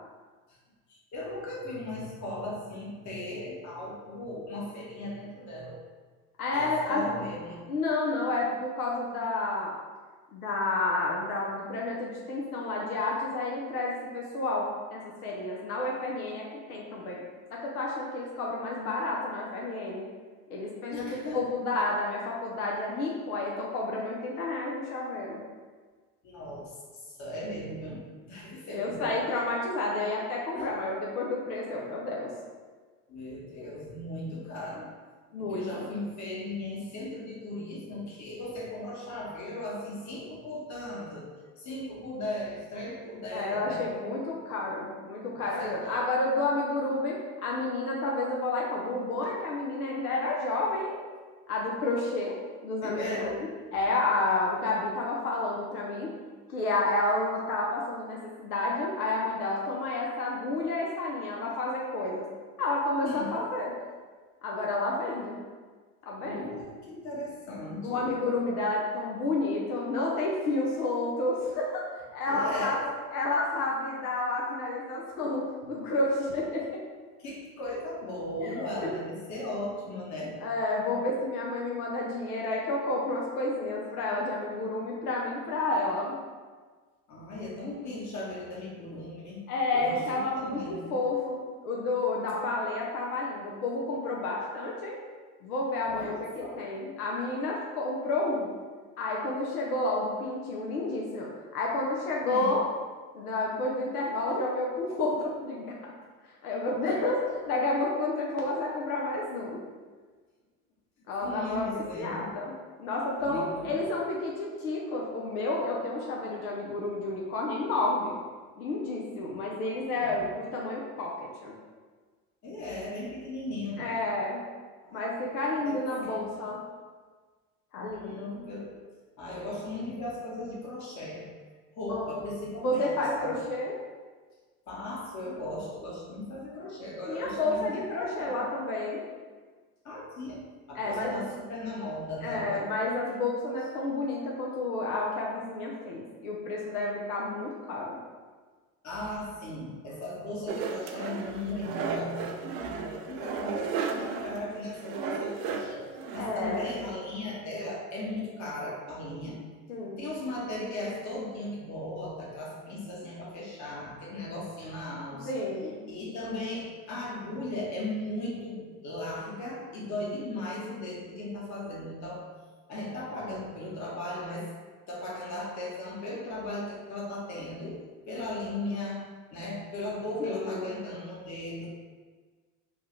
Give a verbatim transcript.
Eu nunca vi uma escola assim ter algo, uma feirinha dentro dela. É a É, as- escola mesmo. não, não, é por causa da, da, da- do projeto de extensão lá de artes, aí ele traz esse pessoal, tem essas feirinhas. Na U F R N aqui tem também. Só que eu tô achando que eles cobram mais barato na U F R N. Eles pensam que o povo da, da minha faculdade é rico, aí estão cobrando oitenta reais no chaveiro. Nossa, é mesmo, viu? Deve ser Eu mesmo. saí traumatizada, eu ia até comprar, mas depois do preço, eu, meu Deus, Meu Deus, muito caro. Porque eu já muito. fui em feirinha em centro de turismo que você compra chaveiro assim, cinco por tanto, cinco por dez, três por É, eu dez. achei muito caro, muito caro. Eu- Misericórdia. Agora, o do amigurumi, a menina, talvez eu vou lá e compro. O bom é que a menina ainda era jovem, hein? A do crochê, dos É? amigurumi. É, a, o Gabi tava falando pra mim que a- ela tava passando necessidade, aí a mãe dela, toma essa agulha e essa linha, vai fazer coisas. Ela começou a Hum. fazer. Agora ela vende, tá bem? Olha que O interessante. amigurumi dela é tão bonito, não tem fios soltos. E Ela é? sabe, ela sabe dar a finalização do crochê. Que coisa boa. Deve ser ótimo, né? É, vou ver se minha mãe me manda dinheiro aí que eu compro umas coisinhas pra ela de amigurumi, pra mim e pra ela. Ai, é tão lindo o chaveiro de amigurumi. Eu É, ele acho tava tão muito lindo. fofo. O do, da baleia tava lindo. O povo comprou bastante. Vou ver amanhã o que Olha é que só. tem. A menina comprou um. Aí quando chegou lá, o do pintinho, lindíssimo. Aí quando chegou, Hum. na- depois do intervalo, já veio com outro de gato. Aí eu, meu Deus, daqui a pouco quando você for lá, você vai comprar mais um. Ela São tava lindos mesmo. viciada. Nossa, tão... eles Amigurumi. são piquititicos. O meu, eu tenho um chaveiro de amigurumi de unicórnio enorme. Lindíssimo. Mas eles é do tamanho pocket. É, bem pequenininho, né? É, mas fica Que lindo na interessante. bolsa. Tá lindo. Hum, eu, ah, eu gosto muito de ver as coisas de crochê. Roupa, Vo- Você principalmente, faz sabe? crochê? Faço, eu gosto. Gosto muito de fazer crochê. Agora eu Tinha acho que bolsa de ninguém crochê lá compra. também. Ah, tinha. Ah, É, pois mas, tá super na moda, né, é, agora. mas as bolsas não é tão bonita quanto a que a vizinha fez. E o preço deve estar muito caro. Ah, sim. Essas bolsas de crochê é muito top. Muito top. Muito top nessas bolsas de crochê. Mas É, também a linha dela é muito cara, a linha. sim. Tem os materiais todinho que bota, aquelas pinçazinhas para fechar, aquele negocinho na alça. Sim. E também a agulha é muito larga e dói demais o dedo de quem está fazendo. Então, a gente está pagando pelo trabalho, mas está pagando a artesã pelo trabalho que ela está tendo, pela linha, né, pela dor que ela está Sim. aguentando no dedo.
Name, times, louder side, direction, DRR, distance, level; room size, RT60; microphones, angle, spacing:
voice 1, 0.9-5.8 6.5-7.7 20.9-21.4 26.2-26.7 27.0-29.1 30.5-30.8 33.1-34.9 35.4-41.3 41.6-43.9 45.3-46.0 52.8-53.4 63.0-63.3 66.2-68.1 72.3-72.9 77.2-80.5 87.1-89.4 89.7-90.9 95.8-96.7 102.3-102.6 107.0-107.5 111.2-112.3 113.2-113.8 119.9-120.2 122.4-124.0 124.8-125.1 125.6-126.5 127.8-128.7 129.2-131.3 131.8-133.4 134.7-138.4 139.8-140.4 140.7-142.7 148.8-155.9 156.1-159.4 160.0-165.3 165.9-172.3 172.7-174.5 174.9-181.7, left 1 dB, 40° left, -3 dB, 1.1 m, -37 dB
voice 2, 6.4-7.1 7.7-9.7 10.3-17.2 17.5-20.1 20.5-25.4 28.7-32.3 35.3-35.9 43.3-51.0 51.5-53.5 53.7-56.1 56.5-62.2 62.6-63.7 64.4-65.4 66.0-66.5 67.8-72.8 73.1-76.8 78.5-78.9 80.4-86.2 89.5-95.0 95.4-98.5 99.0-102.6 103.1-105.8 106.2-109.6 111.1-118.2 118.6-121.5 123.8-124.4 124.9-126.6 127.7-128.4 131.9-132.1 132.6-133.7 137.1-139.0 140.7-141.2 142.2-148.0 156.2-156.7 159.7-160.1 165.2-165.8 180.2-180.7, left 2 dB, 85° left, -2 dB, 0.7 m, -30 dB
sound 1, 150.5-156.9, right 5 dB, 55° right, 0.5 m, -35 dB
3.5 x 2.3 x 3.2 m, 1.4 s
hypercardioid pair, 80°, 43 cm